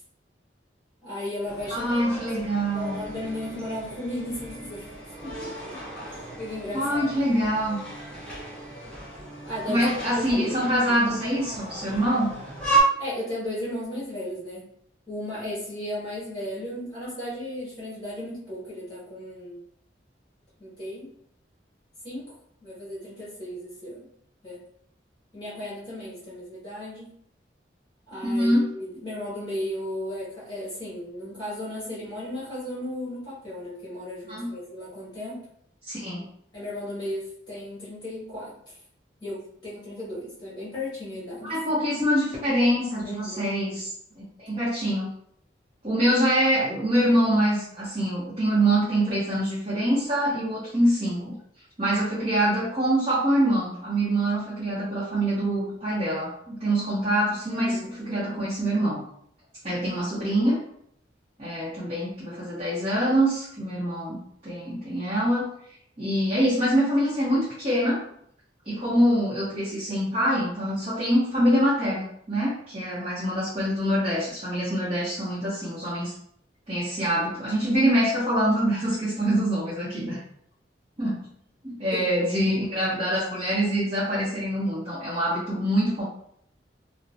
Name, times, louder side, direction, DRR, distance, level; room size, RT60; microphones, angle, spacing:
voice 1, 1.0-2.0 2.7-4.9 5.2-5.8 6.0-7.1 9.4-9.8 10.2-10.5 13.0-14.6 15.1-19.6 20.6-21.1 22.0-22.3 22.6-24.0 24.4-24.6 25.3-27.1 28.1-35.4 36.5-38.8 39.2-41.6 43.0-43.6 57.5-58.0 79.1-79.2 81.9-82.6, left 1 dB, 25° left, -9 dB, 1.5 m, -35 dB
sound 1, 1.5-12.8, right 3 dB, 5° left, 0.6 m, -33 dB
voice 2, 1.7-3.0 6.7-7.8 9.7-12.3 28.2-28.7 34.3-34.5 35.9-36.2 41.4-43.9 44.2-45.1 45.8-51.3 51.8-57.8 58.1-59.0 59.6-60.6 61.4-65.5 66.0-68.0 68.6-76.1 76.7-80.2 81.0-81.2 81.6-86.0, right 1 dB, 30° right, -10 dB, 0.8 m, -25 dB
2.9 x 2.1 x 2.5 m, 0.68 s
head